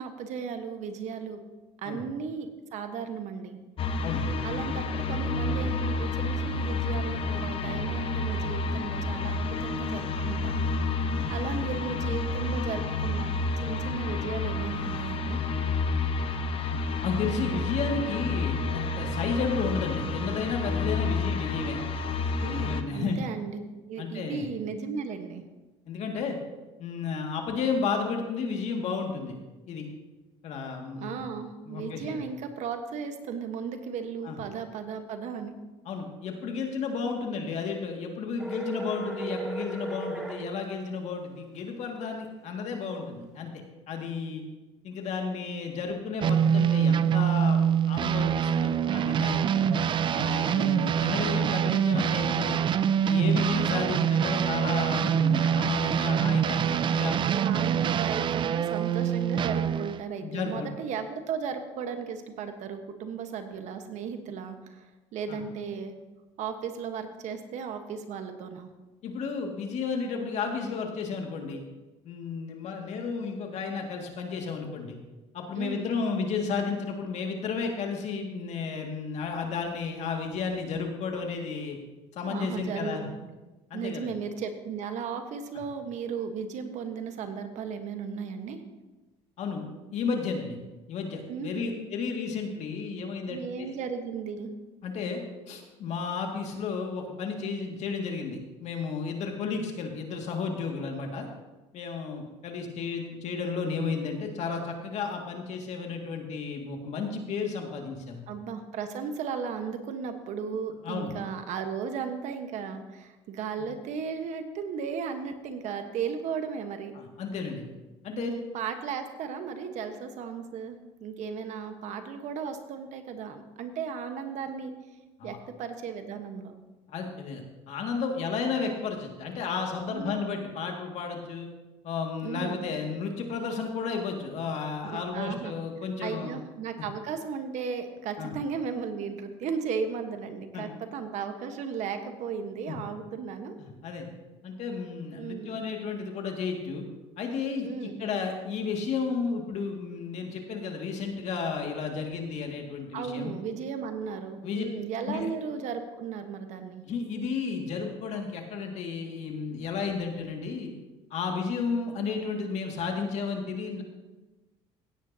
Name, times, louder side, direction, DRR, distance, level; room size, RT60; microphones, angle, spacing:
voice 1, 0.0-1.4 1.8-3.6 4.4-10.6 11.3-13.3 13.6-15.4 22.4-23.6 23.9-25.4 31.0-35.5 57.1-64.8 65.1-65.9 66.4-68.7 75.5-75.9 82.2-83.3 83.7-88.6 91.3-91.7 93.3-94.5 108.3-116.9 118.1-124.7 125.2-126.5 129.9-130.2 132.2-132.7 134.8-135.5 136.0-143.5 145.1-145.6 147.6-148.1 152.9-156.8, right 6 dB, 65° right, 7 dB, 1.2 m, -35 dB
sound 1, 3.8-22.8, left 3 dB, 45° left, 0.9 m, -30 dB
voice 2, 4.0-4.3 11.1-11.3 16.7-21.8 22.5-23.2 24.0-24.4 25.9-26.4 26.8-29.4 29.7-29.9 30.4-31.2 31.6-32.2 34.2-34.4 35.9-43.5 43.9-44.4 44.8-49.7 50.1-52.6 53.0-57.2 60.2-60.7 65.3-65.4 69.0-71.6 72.0-75.0 75.3-81.8 82.1-83.1 83.7-84.1 89.4-89.7 89.9-90.6 90.9-93.7 94.8-95.2 95.5-101.3 101.7-108.2 110.8-111.1 113.6-113.7 116.9-117.6 118.0-118.3 125.2-125.4 126.9-131.5 131.8-136.3 138.2-138.3 140.5-140.7 142.7-142.8 143.6-144.1 144.4-146.8 147.2-153.3 154.4-154.6 155.1-155.3 156.9-160.7 161.1-163.8, left 5 dB, 60° left, 2 dB, 2.1 m, -33 dB
sound 2, 38.4-40.5, right 2 dB, 5° right, 1.8 m, -35 dB
sound 3, 46.2-60.0, right 8 dB, 40° right, 0.4 m, -25 dB
16.5 x 9.5 x 2.8 m, 1.1 s
cardioid pair, 100°, 13 cm